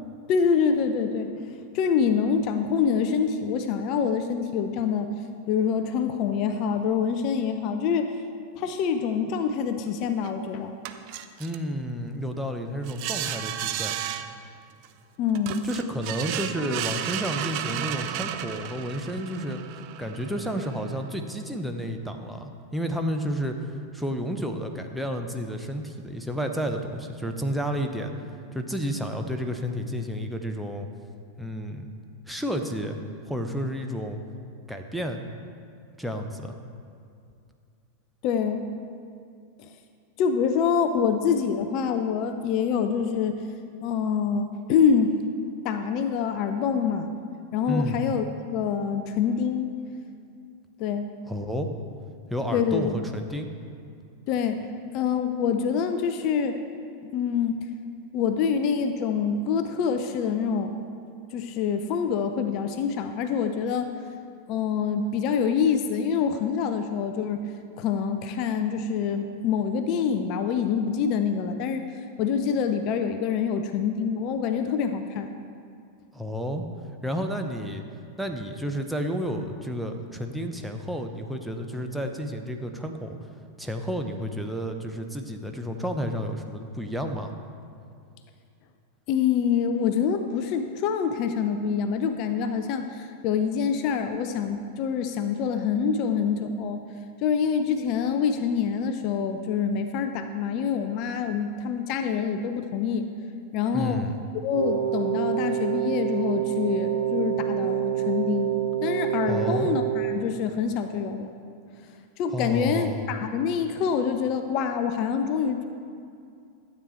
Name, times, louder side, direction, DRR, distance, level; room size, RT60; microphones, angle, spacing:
voice 1, 0.3-1.3 1.7-5.1 5.5-8.2 8.6-10.7 15.2-15.7 38.2-38.7 40.2-43.4 43.8-45.2 45.6-47.1 47.5-49.7 50.8-51.1 52.5-52.9 54.3-54.7 54.9-56.6 57.0-57.7 58.1-60.7 61.3-63.9 64.5-67.5 67.8-71.9 72.2-75.3 89.1-96.8 97.2-103.1 103.5-104.0 104.3-111.3 112.2-115.7, left 6 dB, 40° left, 8 dB, 0.6 m, -26 dB
sound 1, 10.2-10.3 10.8-11.6 12.9-14.3 14.8-14.9 15.3-21.5, right 10 dB, 45° right, 0.6 m, -33 dB
voice 2, 11.4-14.0 15.6-19.6 20.0-28.1 28.5-30.9 31.4-31.9 32.2-33.0 33.2-34.2 34.7-35.2 36.0-36.6 47.7-48.0 51.3-51.7 52.3-53.5 76.1-76.6 77.0-77.8 78.2-83.3 83.6-87.3 103.7-104.1 109.3-109.7 112.3-113.0, equal, ahead, 3 dB, 0.9 m, -31 dB
Wind instrument woodwind instrument, 104.5-110.2, right 11 dB, 80° right, 1.2 m, -27 dB
12.5 x 8.2 x 4.4 m, 2.5 s
figure-of-eight pair, 90°, 0 cm